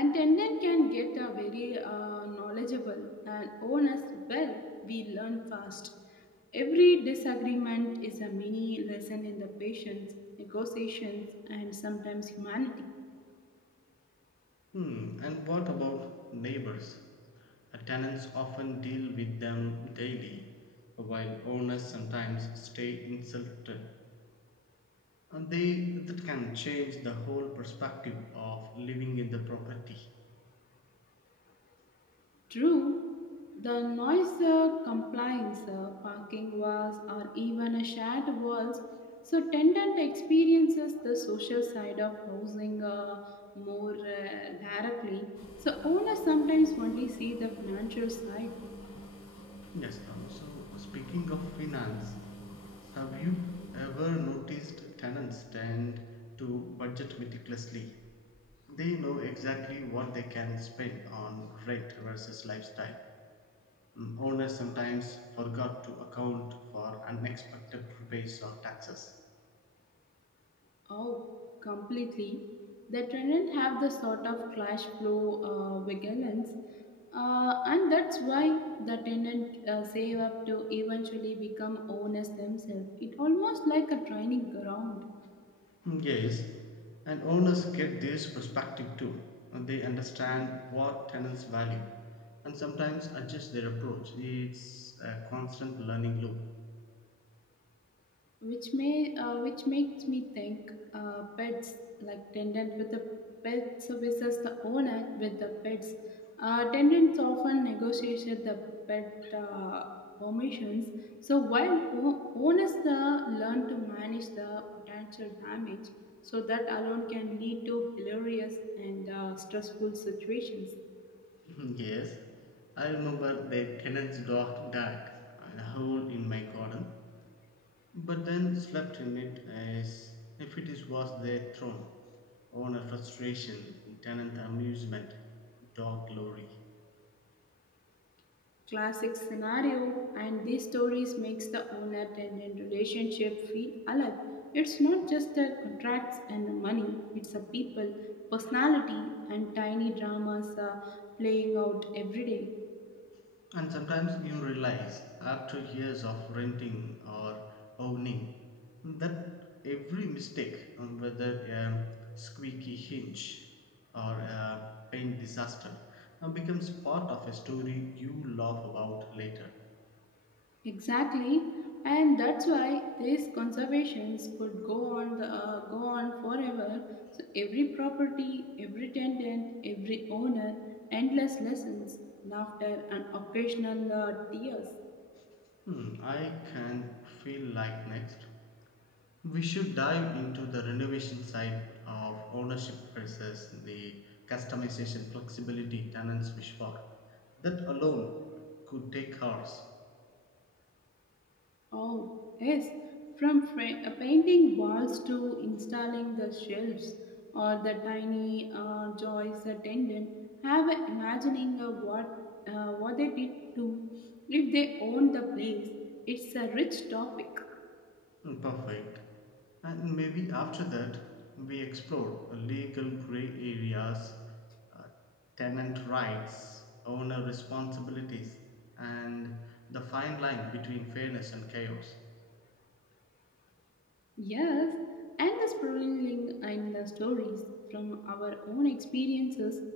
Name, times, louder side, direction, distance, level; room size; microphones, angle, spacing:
voice 1, 0.0-5.8 6.5-10.1 10.4-12.9 32.5-33.0 33.5-38.8 39.3-43.2 43.5-45.3 45.6-48.5 70.9-71.2 71.6-72.4 72.9-76.5 77.1-85.0 98.4-100.6 100.9-101.6 102.0-103.0 103.4-105.9 106.4-108.6 108.9-109.9 110.2-110.8 111.2-115.8 116.3-120.7 138.7-144.1 144.5-147.9 148.3-152.5 170.6-171.5 171.8-176.8 177.3-180.6 180.9-181.9 182.2-184.6 201.7-202.1 202.4-202.7 203.2-206.9 207.3-210.1 210.4-212.1 212.5-213.8 214.3-215.7 216.1-217.3 234.2-234.7 235.2-237.4 237.7-239.6, left 2 dB, 40° left, 1.7 m, -31 dB
voice 2, 14.7-17.1 17.4-20.7 21.0-23.9 25.3-30.1 49.7-52.3 52.8-58.0 58.7-63.0 64.0-69.1 85.8-86.7 87.1-92.0 92.4-96.5 121.5-122.3 122.8-127.1 127.9-130.1 130.4-131.9 132.5-135.2 135.7-136.6 153.5-158.4 158.8-163.5 163.9-169.5 185.2-185.3 185.7-188.3 189.2-198.2 198.7-199.7 218.2-219.1 219.6-224.3 224.7-224.9 225.4-228.4 228.8-232.0, left 3 dB, 65° left, 0.9 m, -36 dB
sound 1, 45.3-55.5 56.2-56.5 56.9-57.1 57.9-58.4 58.7-58.8 59.7-59.8, equal, 80° left, 6.5 m, -49 dB
27.5 x 25.5 x 6.2 m
head